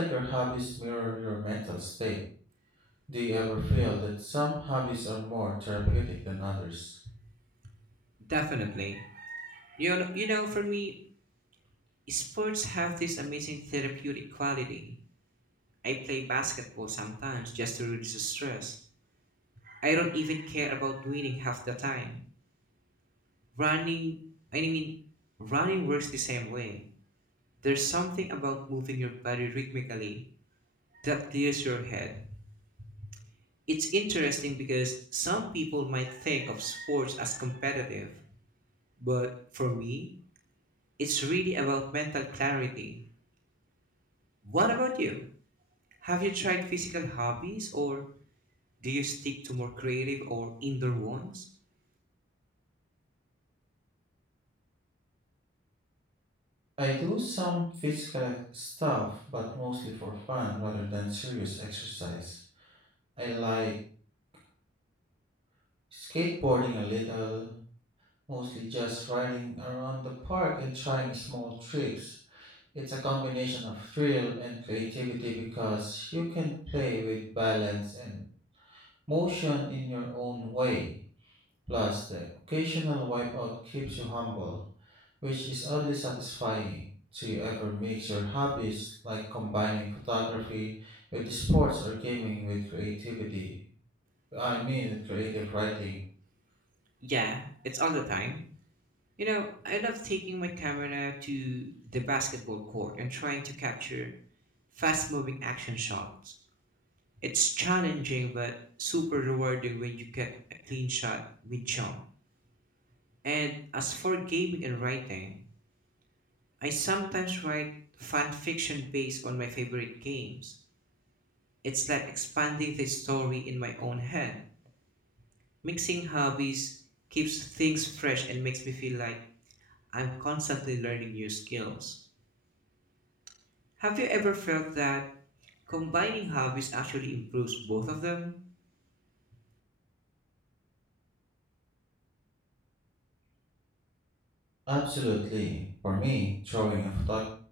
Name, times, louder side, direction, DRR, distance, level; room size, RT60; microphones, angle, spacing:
voice 1, 0.0-2.2 3.1-6.9 56.8-62.4 63.2-63.7 65.9-67.5 68.3-78.2 78.7-81.0 81.7-84.6 84.9-86.8 87.1-93.6 94.3-96.0 144.7-147.2, equal, 30° right, -3 dB, 7.3 m, -32 dB
voice 2, 8.3-10.9 12.1-14.9 15.8-18.8 19.7-22.2 23.6-24.1 24.5-24.9 25.4-26.8 27.6-30.2 31.0-32.2 33.7-38.1 39.0-39.3 39.5-40.1 41.0-43.0 44.4-45.2 46.0-48.0 48.8-51.4 97.0-98.4 99.2-104.1 104.8-106.3 107.2-108.5 108.8-110.3 110.7-112.0 113.2-115.4 116.6-117.7 118.0-120.5 121.7-124.4 125.6-126.7 127.1-129.2 129.9-131.9 133.8-135.0 135.7-138.3, right 1 dB, 45° right, 4 dB, 3.9 m, -32 dB
22.5 x 14.5 x 4.5 m, 0.43 s
head